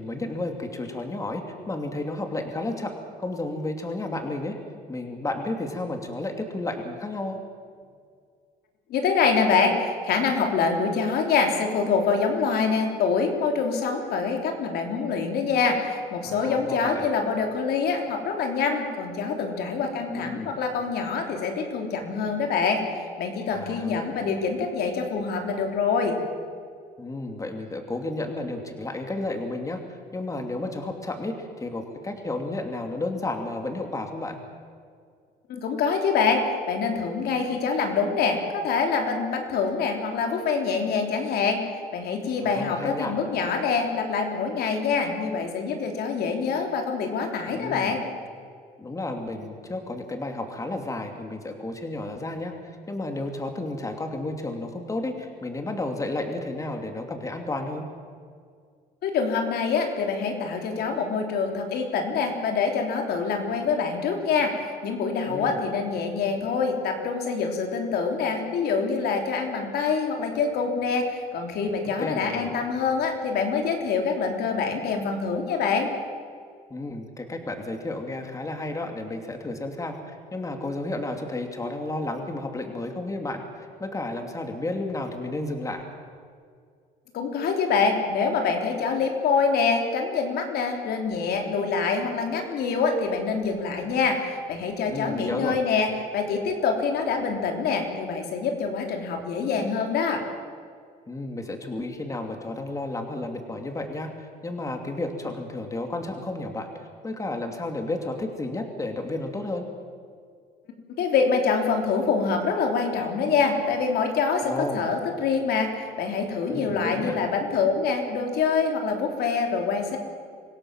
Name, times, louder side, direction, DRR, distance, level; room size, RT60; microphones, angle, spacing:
voice 1, 0.0-2.9 3.2-4.6 4.9-7.4 16.2-17.1 20.1-20.6 23.5-24.0 27.0-34.4 42.4-43.1 47.5-48.0 48.8-57.9 65.3-65.6 72.0-72.5 76.7-83.4 83.8-85.8 94.9-95.6 101.1-109.7 114.4-114.9 116.5-117.2, left 2 dB, 20° left, 4 dB, 2.8 m, -32 dB
voice 2, 8.9-26.2 35.5-41.6 41.9-48.0 59.0-75.9 87.1-100.2 111.0-120.0, left 5 dB, 70° left, 3 dB, 3.6 m, -25 dB
25.0 x 16.5 x 7.5 m, 2.1 s
cardioid pair, 110°, 17 cm